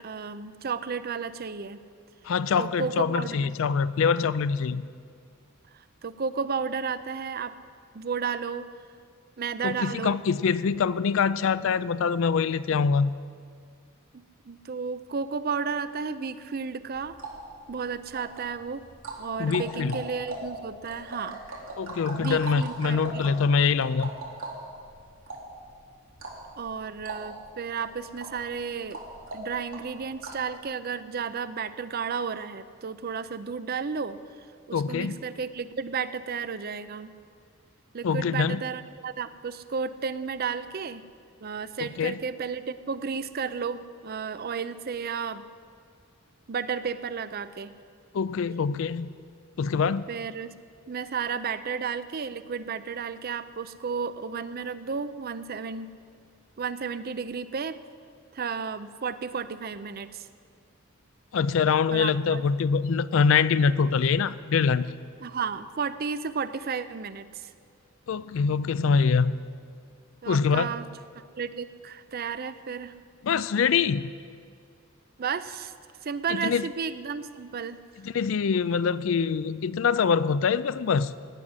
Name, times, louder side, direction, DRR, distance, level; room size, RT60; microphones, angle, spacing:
voice 1, 0.0-1.8 2.6-3.5 6.0-7.6 7.9-8.7 9.4-10.2 14.1-17.2 17.7-18.8 19.2-21.4 22.2-23.2 26.6-29.0 29.3-34.2 34.7-37.1 37.9-41.0 41.4-45.4 46.5-47.7 50.1-50.6 50.9-55.9 56.6-57.8 58.3-60.3 61.9-62.4 65.2-67.5 70.2-70.9 71.4-72.9 75.2-75.7 76.0-77.8, right 6 dB, 45° right, 13 dB, 0.5 m, -33 dB
voice 2, 2.2-4.8 9.6-13.1 19.4-20.0 21.8-24.1 34.7-35.2 38.0-38.6 41.8-42.2 48.1-49.1 49.6-50.1 61.3-65.0 68.1-69.4 70.3-70.8 73.2-74.1 76.4-76.6 78.0-81.1, left 5 dB, 65° left, 16 dB, 0.4 m, -24 dB
sound 1, 16.9-30.5, right 2 dB, 70° right, 2.7 m, -41 dB
17.5 x 9.7 x 6.3 m, 2.2 s
head